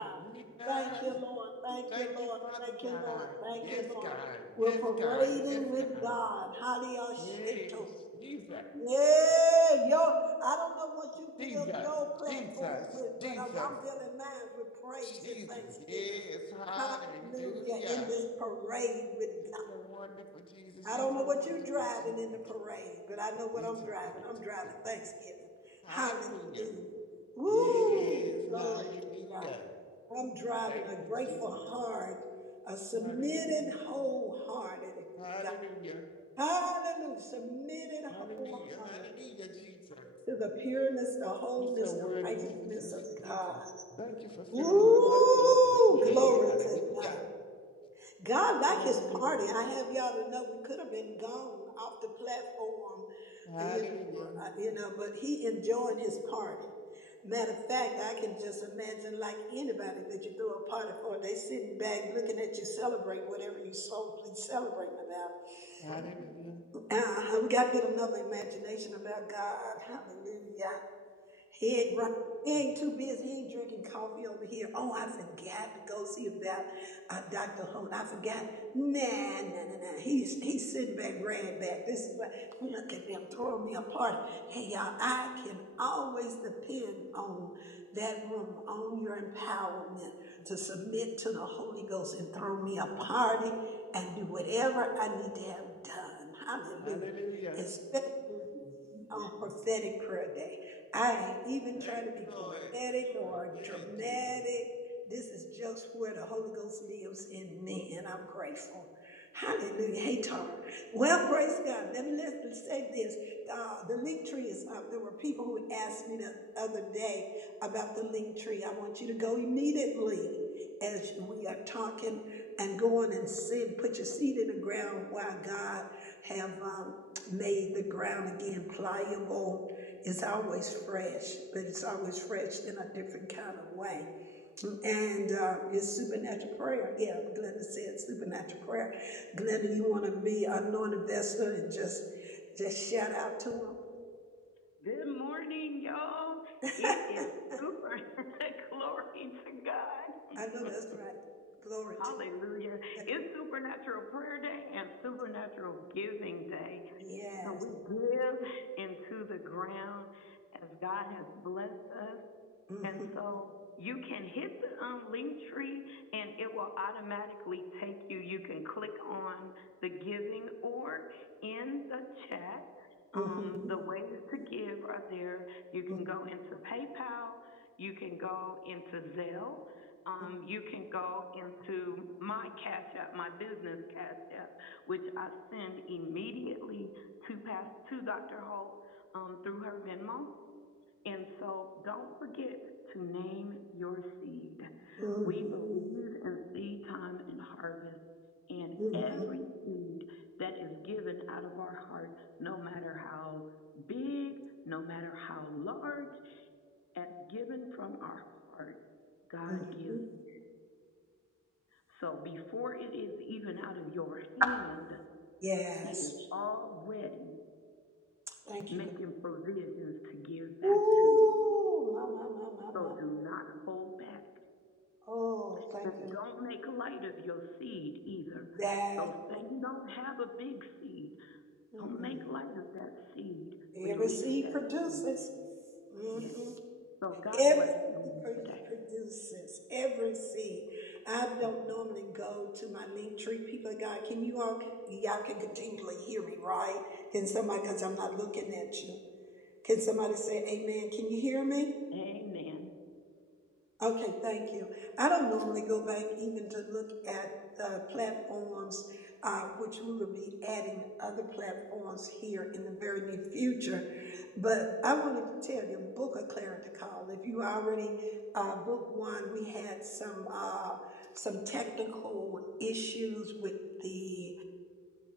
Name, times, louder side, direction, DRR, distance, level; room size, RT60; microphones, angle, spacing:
voice 1, 0.0-1.1 1.9-6.2 7.2-7.7 8.2-8.6 11.4-11.9 12.3-13.7 15.0-18.1 19.4-21.6 22.0-22.1 23.5-24.7 25.8-26.7 27.5-29.7 30.7-31.7 32.9-33.6 35.2-36.1 38.1-40.1 41.6-43.6 44.0-47.2 48.7-49.3 53.4-54.4 65.8-66.6 90.4-90.5 96.8-97.6 101.7-102.7 103.3-104.5, left 2 dB, 25° left, 7 dB, 0.8 m, -43 dB
voice 2, 0.7-4.2 4.6-7.8 8.7-10.1 10.4-16.0 16.8-16.9 17.2-19.4 20.8-25.3 25.7-26.3 26.5-27.0 27.4-28.9 29.3-29.5 30.1-32.2 32.6-35.0 35.4-35.5 36.4-39.3 40.3-43.7 44.5-47.2 48.0-66.0 66.7-70.8 71.5-72.1 72.4-78.4 78.7-97.1 97.6-97.7 97.9-98.0 98.3-104.7 105.1-120.4 120.8-126.9 127.3-134.1 134.6-143.7 146.6-147.3 147.5-147.6 150.4-151.1 151.6-152.0 157.0-157.6 162.7-162.9 173.1-173.7 175.9-176.0 195.0-195.3 195.6-195.8 198.8-199.0 209.5-210.0 214.4-214.5 215.4-216.1 218.4-218.7 220.6-222.9 225.1-226.2 228.6-229.4 231.7-232.2 233.7-235.2 235.9-236.6 237.3-237.7 238.2-238.4 238.7-249.0 249.6-251.7 253.8-257.3 257.6-274.4, equal, 10° right, 5 dB, 1.0 m, -34 dB
voice 3, 144.8-147.3 147.6-150.7 151.9-157.0 157.4-162.2 162.8-163.5 163.8-172.9 173.1-190.3 191.0-192.6 192.9-198.0 198.5-202.1 202.4-203.4 203.8-204.4 204.7-206.4 206.9-208.8 209.3-210.0 211.9-215.0 215.8-217.4 218.7-220.8 221.0-221.3 222.7-224.2 225.8-231.4 231.8-233.5 233.8-234.6 234.8-235.0 236.1-236.4 237.0-237.7 237.9-238.6 251.9-252.7, left 4 dB, 75° left, 9 dB, 0.7 m, -41 dB
12.5 x 10.5 x 4.3 m, 2.2 s
head